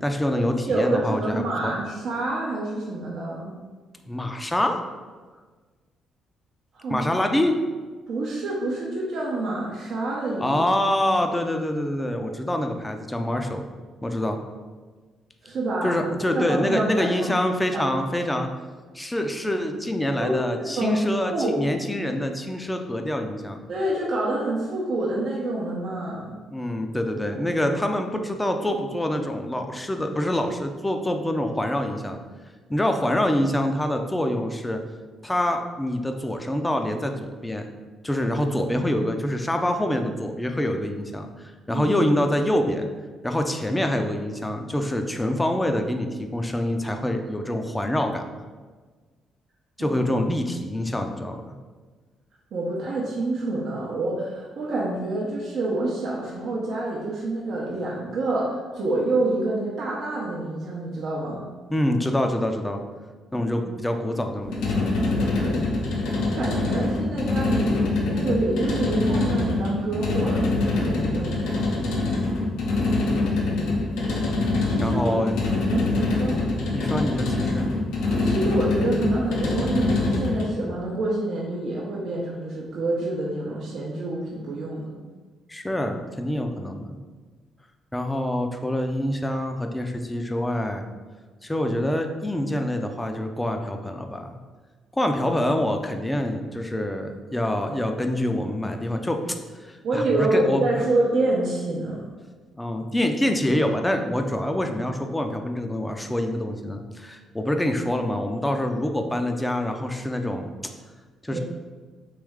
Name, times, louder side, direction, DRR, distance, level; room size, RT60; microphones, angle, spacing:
voice 1, 0.0-1.7 4.1-4.8 6.9-7.5 10.4-13.6 14.0-14.4 15.8-18.5 18.9-23.6 26.5-32.2 32.7-34.8 35.2-37.6 38.0-42.9 43.2-48.3 49.8-51.4 61.7-62.8 63.3-65.0 74.8-75.4 76.6-77.7 85.5-87.0 87.9-90.8 91.4-94.4 94.9-99.4 99.6-100.7 102.6-110.5 111.2-111.4, left 1 dB, 15° left, 5 dB, 0.5 m, -26 dB
voice 2, 0.7-3.5 6.7-7.0 8.1-10.5 15.4-17.3 17.7-17.9 20.2-21.7 23.7-26.4 41.7-41.9 49.8-50.0 52.5-61.5 63.3-63.5 65.1-65.6 66.3-71.4 74.7-75.2 75.7-76.4 78.1-85.0 99.8-102.1 111.3-111.4, right 2 dB, 65° right, -4 dB, 0.6 m, -27 dB
sound 1, 64.4-80.6, left 2 dB, 80° left, 0.7 m, -24 dB
3.2 x 3.0 x 3.5 m, 1.4 s
supercardioid pair, 60°, 0 cm